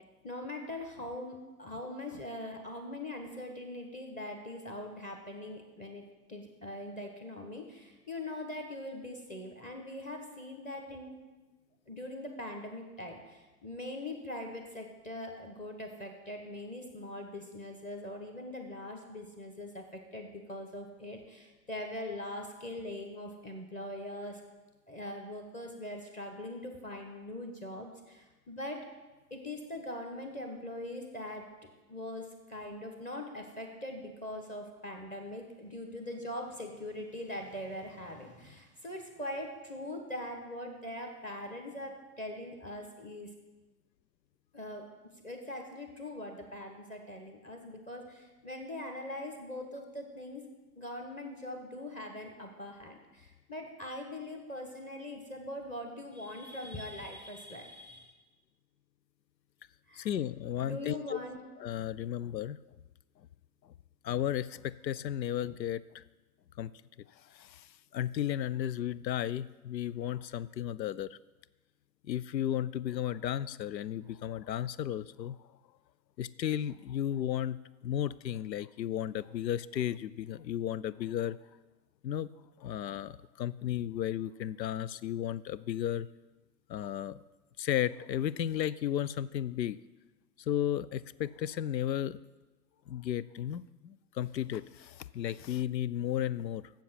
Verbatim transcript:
No matter how how much uh, how many uncertainties that is out happening when it is uh, in the economy, you know that you will be safe. And we have seen that in during the pandemic time, many private sector got affected, many small businesses or even the large businesses affected because of it. There were large scale laying of employers, uh, workers were struggling to find new jobs, but it is the government employees that was kind of not affected because of pandemic due to the job security that they were having. So it's quite true that what their parents are telling us is uh, it's actually true what the parents are telling us, because when they analyze both of the things, government job do have an upper hand. But I believe personally it's about what you want from your life as well. See, Do one you thing to want? uh, remember, our expectation never get completed. Until and unless we die, we want something or the other. If you want to become a dancer and you become a dancer also, still you want more thing, like you want a bigger stage, you become, you want a bigger, you know, uh, company where you can dance, you want a bigger uh, set, everything, like you want something big. So expectation never get, you know, completed, like we need more and more.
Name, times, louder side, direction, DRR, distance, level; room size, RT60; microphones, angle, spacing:
voice 1, 0.2-11.2 11.9-24.4 24.9-28.9 29.3-31.4 31.9-43.3 44.5-44.9 45.2-50.4 50.7-58.1 59.9-60.1 60.6-61.4, left 1 dB, 15° left, 2 dB, 1.2 m, -42 dB
voice 2, 59.9-61.2 61.6-62.6 64.0-66.0 66.6-66.7 67.2-71.2 72.0-75.4 76.2-81.4 82.0-82.3 82.6-86.1 86.7-87.2 87.6-89.8 90.4-92.2 92.9-96.7, left 11 dB, 90° left, 18 dB, 0.6 m, -34 dB
7.6 x 7.2 x 7.4 m, 1.2 s
hypercardioid pair, 120°, 49 cm